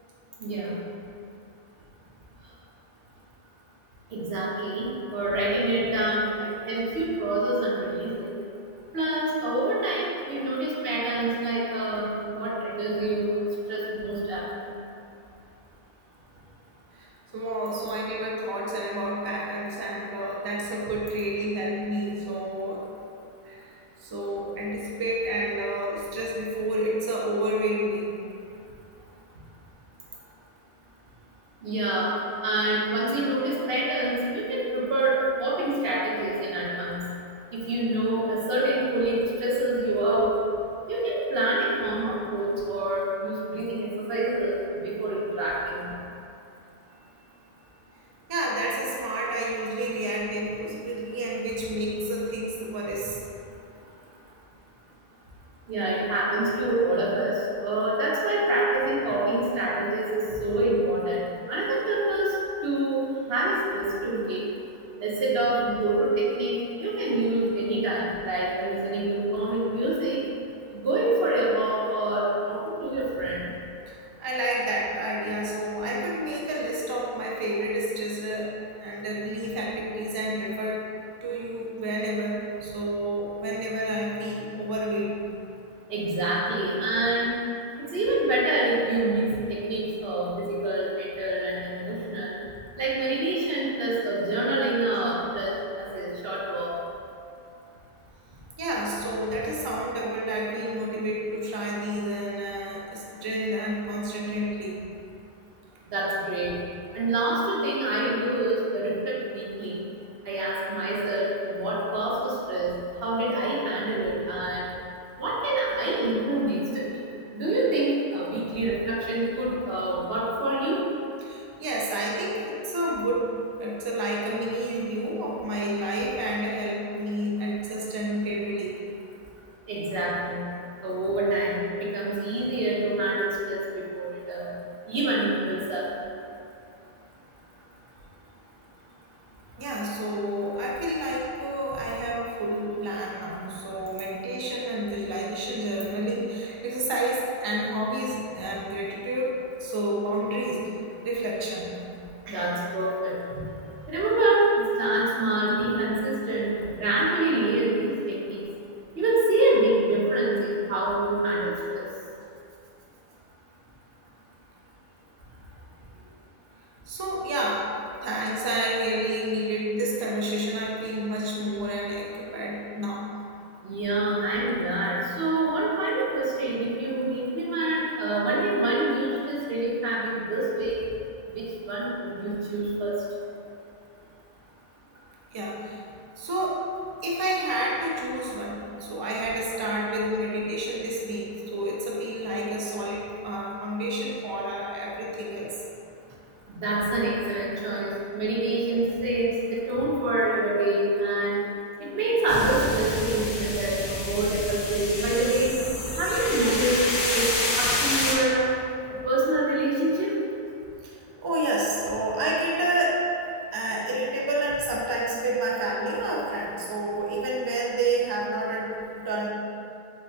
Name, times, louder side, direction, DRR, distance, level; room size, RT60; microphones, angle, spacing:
voice 1, 0.4-0.7 4.1-8.3 8.9-13.3 13.7-14.7 31.6-32.1 32.4-37.0 37.5-40.4 40.9-44.6 44.8-45.9 55.7-61.2 61.5-62.3 62.6-64.4 65.0-70.2 70.7-73.4 85.9-87.4 87.9-92.4 92.8-95.5 95.8-96.8 105.9-106.5 106.9-109.8 110.3-112.7 113.0-114.6 115.2-116.9 117.3-120.8 129.7-130.4 130.8-134.5 134.9-135.9 152.3-153.2 153.9-158.4 159.0-161.9 173.6-180.8 181.3-182.9 196.5-201.4 201.9-205.5 206.0-206.8 207.1-208.5 209.0-210.1, right 2 dB, 75° right, -5 dB, 1.0 m, -26 dB
voice 2, 16.9-22.8 23.4-28.1 48.3-53.2 73.9-78.5 78.8-80.9 81.2-85.2 98.6-104.8 121.2-123.3 123.6-128.7 139.6-150.7 151.0-151.7 152.3-152.5 166.9-167.7 168.0-173.1 185.3-185.8 186.2-186.6 187.0-195.5 208.9-209.0 210.8-213.0 213.5-219.3, right 1 dB, 40° right, -3 dB, 0.3 m, -29 dB
sound 1, 202.3-208.2, left 1 dB, 55° left, 0.7 m, -29 dB
3.6 x 3.3 x 2.6 m, 2.6 s
omnidirectional pair, 1.0 m